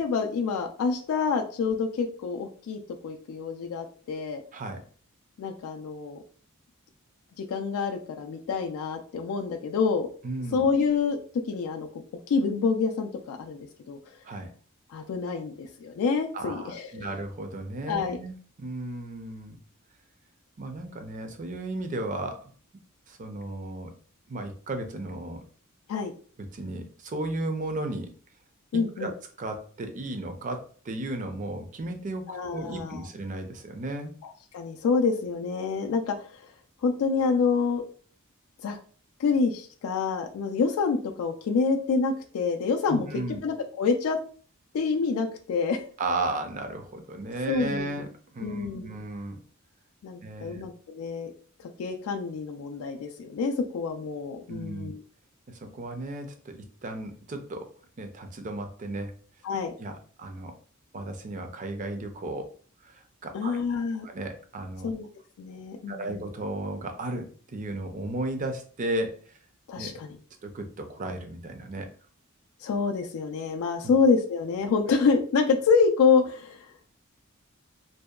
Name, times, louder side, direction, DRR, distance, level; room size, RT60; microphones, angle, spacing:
voice 1, 0.0-4.4 5.4-6.2 7.4-10.1 10.5-11.2 11.5-11.9 12.3-14.0 14.9-17.1 17.9-18.2 25.9-26.1 28.7-29.1 32.3-33.0 34.2-36.2 36.8-37.8 38.6-38.8 39.2-43.1 43.4-44.2 44.7-45.8 47.5-48.0 48.4-48.9 50.0-51.3 51.8-55.0 59.4-59.7 63.3-64.1 64.8-65.1 65.4-66.3 69.7-70.2 72.6-76.7, left 5 dB, 80° left, 5 dB, 0.3 m, -27 dB
voice 2, 4.5-4.8 10.2-10.6 14.2-14.5 16.3-19.6 20.6-22.5 23.1-23.9 24.3-25.4 26.4-28.1 29.0-29.1 29.4-34.1 42.9-43.4 46.0-48.1 48.3-49.4 50.2-50.6 54.5-54.9 55.5-57.7 58.0-59.1 59.8-60.5 60.9-62.5 62.8-63.5 64.0-64.9 65.9-69.3 69.7-70.0 70.4-71.9 73.8-73.9, right 2 dB, 35° right, 6 dB, 0.4 m, -34 dB
2.6 x 2.2 x 2.3 m, 0.43 s
head